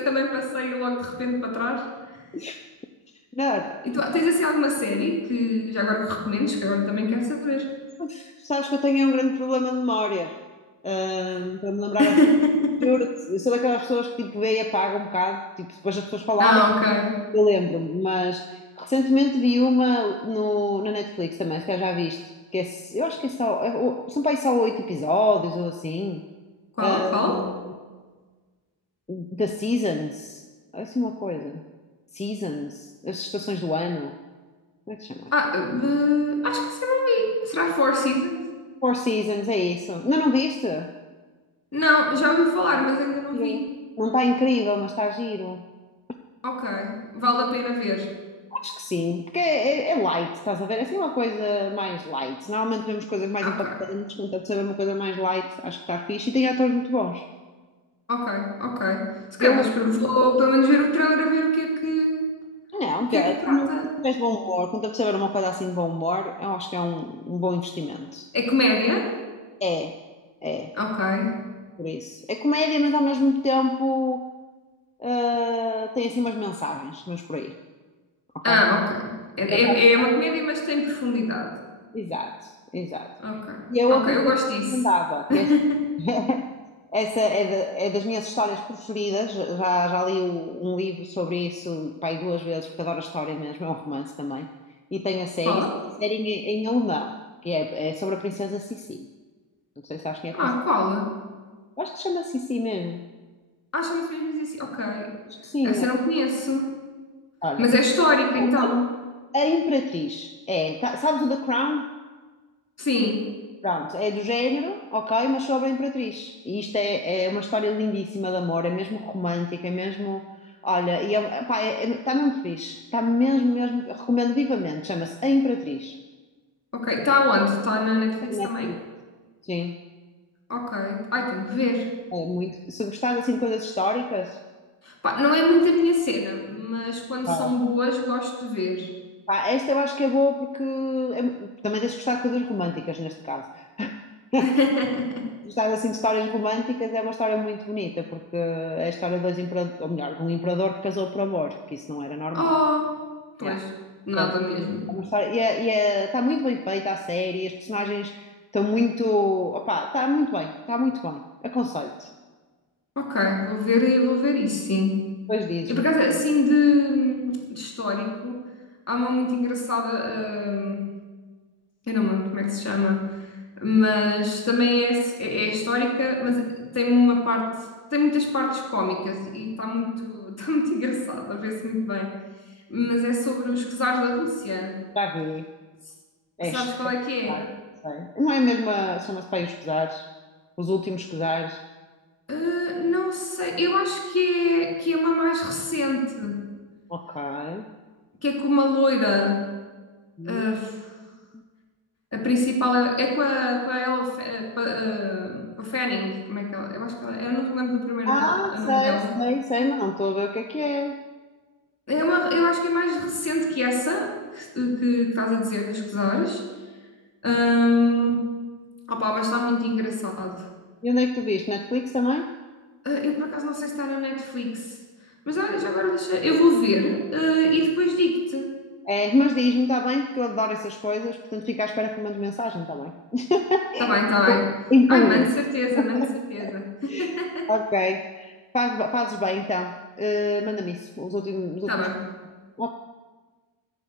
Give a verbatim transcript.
Também passei logo de repente para trás. Não. E tu tens assim alguma série que já agora te recomendes, que agora também quero saber? Sabes que eu tenho um grande problema de memória. Uh, para me lembrar, eu sou daquelas pessoas que tipo veem e apagam um bocado, tipo, depois as pessoas falarem, ah, okay. eu lembro-me, mas recentemente vi uma no, na Netflix também, que eu já viste, que é, eu acho que é só, é, são para aí só oito episódios ou assim. Qual? Uh, qual? The Seasons, é assim uma coisa, Seasons, as estações do ano, como é que se chama? Ah, uh, acho que você não vi, será Four Seasons? Four Seasons, é isso. Não, não viste? Não, já ouvi falar, mas ainda não vi. Não está incrível, mas está giro. Ok, vale a pena ver. Acho que sim, porque é, é light, estás a ver? É assim uma coisa mais light. Normalmente vemos coisas mais okay. impactantes, portanto, saber uma coisa mais light, acho que está fixe e tem atores muito bons. Ok, ok. Se calhar, mas vou pelo menos ver o trailer a ver o que é que. Não, que é que trata. Se tens bom humor, quando saber uma coisa assim de bom humor, eu acho que é um, um bom investimento. É comédia? É, é. Ok. Por isso. É comédia, mas ao mesmo tempo uh, tem assim umas mensagens, mas por aí. Okay? Ah, ok. É, é, é uma comédia, mas tem profundidade. Exato, exato. Ok, e eu, okay, eu gosto disso. Essa é, de, é das minhas histórias preferidas, já, já li um livro sobre isso pai, duas vezes, porque adoro a história mesmo, é um romance também. E tenho a série, oh. a série em, em alemão, que é, é sobre a princesa Sissi. Não sei se acho que é a princesa. Ah, qual? Acho que se chama Sissi mesmo. Ah, chama-se mesmo Sissi, ok. Acho que sim. Essa eu não conheço. Olha, mas é histórica, então. A Imperatriz, é. Tá, sabes o The Crown? Sim. Pronto, é do género, ok, mas sobre a Imperatriz. E isto é, é uma história lindíssima de amor, é mesmo romântica, é mesmo. Olha, e é, pá, é, é, está muito fixe, está mesmo, mesmo. Recomendo vivamente, chama-se A Imperatriz. Ok, está onde? Está na Netflix também? Sim. Ok, ai, tenho que ver. É muito. Se gostar assim de coisas históricas. Pá, não é muito a minha cena, mas quando ah. são boas gosto de ver. Pá, esta eu acho que é boa porque é, também tens de gostar de coisas românticas neste caso. Gostar assim de histórias românticas é uma história muito bonita porque é a história de dois imperadores, ou melhor, de um imperador que casou por amor, porque isso não era normal. Oh, pois, é. Nada então, mesmo. É uma história, e é, e é, está muito bem feita a série, as personagens estão muito. Opá, está muito bem, está muito bem. Aconselho-te. Ok, vou ver, vou ver isso, sim. Pois dizes. E por acaso, assim de, de histórico. Há uma muito engraçada, uh, eu não lembro como é que se chama, mas também é, é, é histórica, mas tem uma parte, tem muitas partes cómicas e está muito, está muito engraçada, a ver-se muito bem. Mas é sobre os czares da Rússia. Já vi. É Sabes qual é que é? Sei. Não é mesmo, chama-se para aí os czares? Os últimos czares? Uh, não sei, eu acho que é, que é uma mais recente. Ok. Que é com uma loira, uh, a principal é com a, com a ela, uh, uh, o Fanning, como é que ela, eu acho que ela, eu não lembro do primeiro nome. Ah, sei, sei, sei, não estou a ver o que é que é. É uma, eu acho que é mais recente que essa, que, que estás a dizer, dos czares. Um, opa, mas está muito engraçado. E onde é que tu viste? Netflix também? Uh, eu por acaso não sei se está na Netflix. Mas olha, já agora deixa, eu vou ver uh, e depois digo-te. É, mas diz-me, está bem, porque eu adoro essas coisas, portanto fica à espera que me mandes mensagem, está bem? Está bem, está bem. Ai, mando certeza, mando certeza. Ok, Faz, fazes bem então, uh, manda-me isso, os últimos... Está bem.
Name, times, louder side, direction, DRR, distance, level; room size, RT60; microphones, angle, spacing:
voice 1, 0.0-1.8 3.9-7.7 12.0-12.9 16.4-17.1 26.8-27.4 35.3-38.4 41.7-43.6 46.4-48.1 53.4-53.7 58.1-59.0 59.4-62.3 63.1-63.9 68.3-69.1 70.8-71.3 78.4-81.5 83.2-83.6 83.9-84.7 85.3-85.8 95.5-95.7 100.3-101.0 103.7-105.1 105.6-106.7 107.6-108.8 112.8-113.2 126.7-128.7 130.5-131.9 134.9-138.9 144.4-145.2 152.3-152.9 153.4-153.7 154.1-154.9 163.0-165.0 165.7-168.4 168.9-170.9 171.9-173.0 173.6-176.4 176.7-177.5 177.9-182.1 182.7-184.8 186.5-187.4 192.3-196.4 198.2-199.4 200.3-200.8 202.1-209.1 211.9-214.1 214.3-216.4 217.2-218.2 218.9-220.4 222.9-224.6 225.3-228.5 233.8-234.5 234.9-236.0 236.3-237.4 241.7-242.0, left 2 dB, 30° left, -1 dB, 3.4 m, -23 dB
voice 2, 3.4-3.9 8.0-10.3 10.8-12.2 12.8-16.6 17.3-22.2 22.5-26.2 26.8-27.7 29.1-30.4 30.7-31.6 32.1-34.1 34.9-35.2 38.8-40.9 43.3-43.6 44.0-45.6 48.5-57.3 59.4-59.7 62.7-68.3 69.6-69.9 70.4-70.7 71.8-74.2 75.0-77.5 78.3-78.6 79.5-79.8 81.9-83.1 83.7-84.3 84.6-85.5 86.0-86.4 86.9-94.5 94.9-95.6 96.0-97.1 97.4-99.0 99.8-100.5 101.8-103.0 105.3-105.9 107.4-107.7 108.4-108.8 109.3-111.9 113.6-126.0 128.3-128.8 129.4-129.7 132.1-134.4 137.3-137.5 139.3-143.9 144.3-144.5 145.4-152.6 153.4-153.6 154.2-154.3 154.9-162.1 165.3-165.8 185.0-185.5 186.4-186.9 187.3-187.5 187.8-190.1 190.6-191.6 196.9-197.7 200.2-200.5 208.1-210.9 220.8-222.3 228.9-234.0 234.3-235.3 236.0-236.1 236.4-236.5 236.9-237.1 237.5-241.9 242.6-242.7, left 2 dB, 15° left, 5 dB, 0.6 m, -25 dB
13.5 x 10.5 x 8.1 m, 1.3 s
wide cardioid pair, 135°, 48 cm